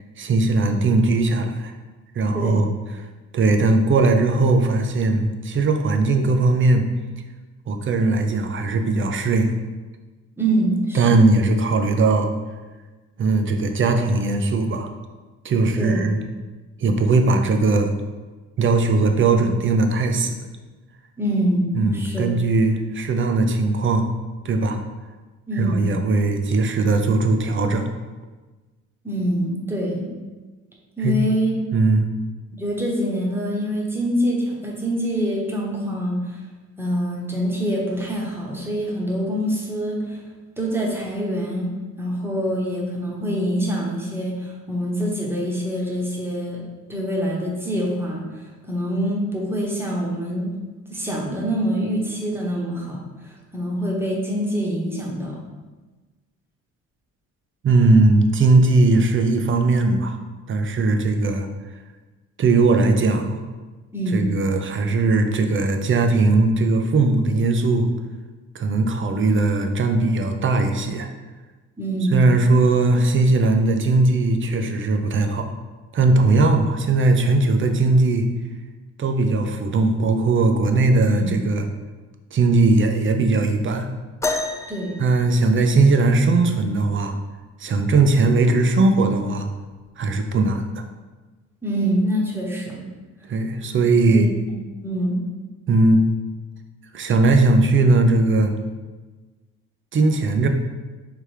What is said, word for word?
新西兰定居下来，然后对，对，但过来之后发现，其实环境各方面，我个人来讲还是比较适应，嗯，是，但也是考虑到，嗯，这个家庭因素吧，就是对，也不会把这个要求和标准定得太死，嗯，嗯，根是，据适当的情况，对吧？然后也嗯会及时的做出调整。嗯，对，因嗯为嗯我觉得这几年的，因为经济条呃经济状况，嗯、整体也不太好，所以很多公司都在裁员，然后也可能会影响一些我们自己的一些这些对未来的计划，可能不会像我们想的那么预期的那么好，可能会被经济影响到。嗯，经济是一方面吧，但是这个对于我来讲，这嗯个还是这个家庭这个父母的因素，可能考虑的占比要大一些。虽然嗯说新西兰的经济确实是不太好，但同样嘛，现在全球的经济都比较浮动，包括国内的这嗯，个经济也也比较一般。对，那想在新西兰生存的话，想挣钱维持生活的话，还是不难的。嗯，那确实。对，所以，嗯嗯嗯，想来想去呢，这个金钱这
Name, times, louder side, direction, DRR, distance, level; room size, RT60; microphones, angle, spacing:
voice 1, 0.2-1.7 2.2-2.7 3.3-6.9 7.7-9.5 10.9-12.3 13.2-14.9 15.4-16.2 16.8-17.9 18.6-20.3 21.7-24.1 24.4-24.8 25.6-27.9 31.0-31.2 31.7-32.1 57.6-60.2 60.5-61.5 62.4-63.4 64.1-67.9 68.5-71.1 72.1-75.5 75.9-78.3 79.0-81.7 82.3-83.9 85.0-87.2 87.6-89.5 90.0-90.8 93.3-94.3 95.7-96.0 96.9-98.6 99.9-100.5, right 3 dB, 40° right, 5 dB, 0.5 m, -19 dB
voice 2, 10.4-11.2 15.7-16.0 21.2-22.3 25.5-25.9 29.0-30.1 31.0-31.5 32.6-36.4 36.8-40.2 40.6-41.7 42.0-46.6 46.9-50.5 50.9-55.4 63.9-64.3 71.8-72.2 81.1-81.3 84.7-85.0 91.6-92.8 94.0-95.2, equal, 10° right, -3 dB, 1.1 m, -25 dB
sound 1, 84.2-86.1 87.8-87.9 88.7-88.9 89.8-89.9, left 2 dB, 10° left, 0.4 m, -30 dB
3.4 x 3.4 x 4.6 m, 1.3 s
cardioid pair, 90°, 30 cm